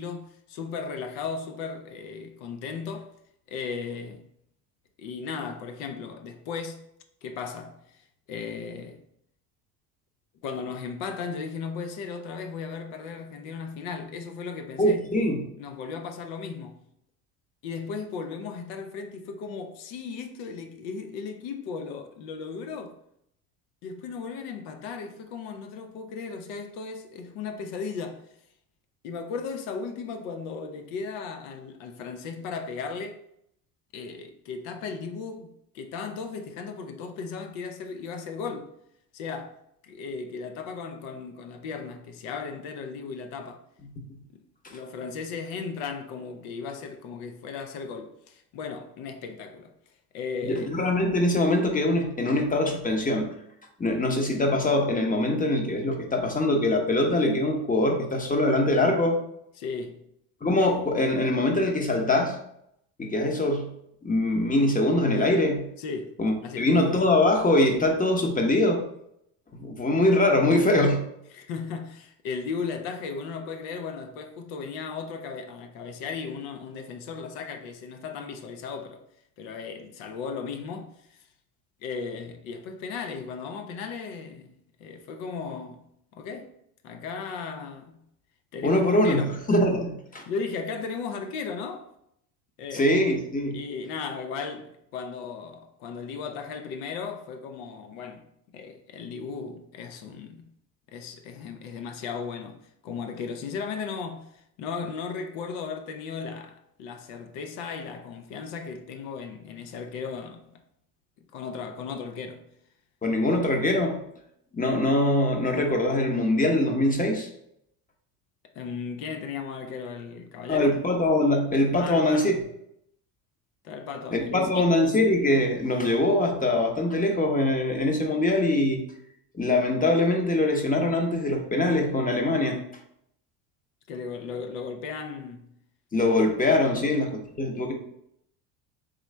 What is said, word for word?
súper relajado, súper eh, contento. Eh, y nada, por ejemplo, después, ¿qué pasa? Eh, cuando nos empatan, yo dije, no puede ser, otra vez voy a ver perder a Argentina en una final. Eso fue lo que Uh, pensé. sí. Nos volvió a pasar lo mismo. Y después volvemos a estar al frente y fue como, sí, esto el, e- el equipo lo, lo logró. Y después nos vuelven a empatar y fue como, no te lo puedo creer, o sea, esto es, es una pesadilla. Y me acuerdo de esa última cuando le queda al, al francés para pegarle, eh, que tapa el Dibu, que estaban todos festejando porque todos pensaban que iba a ser, iba a ser gol. O sea, que, eh, que la tapa con, con- con la pierna, que se abre entero el Dibu y la tapa. Los franceses entran como que iba a ser, como que fuera a ser gol. Bueno, un espectáculo. Yo, yo Eh, realmente en ese momento quedé un- en un estado de suspensión. No, no sé si te ha pasado en el momento en el que ves lo que está pasando, que la pelota le queda a un jugador que está solo delante del arco. sí, Como en, en el momento en el que saltás y quedas esos mm, minisegundos en el aire, sí, como que así. vino todo abajo y está todo suspendido. Fue muy raro, muy feo. El Dibu la ataja y uno no puede creer. Bueno, después justo venía otro a, cabe- a cabecear y uno, un defensor la saca que se, no está tan visualizado, pero, pero eh, salvó lo mismo. Eh, y después penales. Y cuando vamos a penales eh, fue como, ok, acá Uno tenemos por uno. arquero. Yo dije, acá tenemos arquero, ¿no? Eh, Sí, sí. y nada, igual cuando, cuando el Dibu ataja el primero fue como, bueno, eh, el Dibu es un es, es, es demasiado bueno como arquero. Sinceramente no, no, no recuerdo haber tenido la, la certeza y la confianza que tengo en, en ese arquero con otra, con otro arquero. ¿Con ningún otro arquero? ¿No, no, no recordás el Mundial del dos mil seis? Em, ¿Quién teníamos arquero? ¿El Ah, el Caballero? Pato, Abonda- el Pato Ah, el Pato. Abondancieri. Está el Pato. El El, Pato y, Abondancieri que nos llevó hasta bastante lejos en, en ese Mundial y lamentablemente lo lesionaron antes de los penales con Alemania. que le- lo, lo golpean. Lo golpearon, sí, en las costillas. Tuvo que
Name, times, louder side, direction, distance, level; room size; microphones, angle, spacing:
voice 1, 0.0-3.1 3.5-4.2 5.0-6.8 7.2-9.0 10.4-15.0 15.6-16.8 17.6-23.0 23.8-28.2 29.0-33.2 33.9-38.7 39.1-43.6 44.3-44.4 44.7-49.7 50.1-50.7 59.6-60.0 65.8-66.7 71.3-79.0 79.4-81.2 81.8-84.5 84.8-85.8 86.1-86.5 86.8-88.0 88.5-89.3 90.3-91.9 92.6-92.9 93.5-100.5 100.9-110.6 111.2-112.4 118.5-120.7 121.8-122.4 123.6-124.7 133.9-135.5 136.7-136.9, left 5 dB, 70° left, 0.7 m, -36 dB
voice 2, 14.8-15.4 44.6-44.8 50.4-53.3 53.8-59.2 60.4-62.4 63.0-63.7 64.0-65.7 66.2-68.8 69.6-71.0 88.6-90.2 92.7-93.6 113.0-114.0 114.5-117.3 120.5-122.4 124.1-128.9 129.3-132.6 135.9-137.1 137.4-137.7, left 1 dB, 15° left, 0.8 m, -23 dB
3.8 x 3.1 x 3.3 m
supercardioid pair, 80°, 47 cm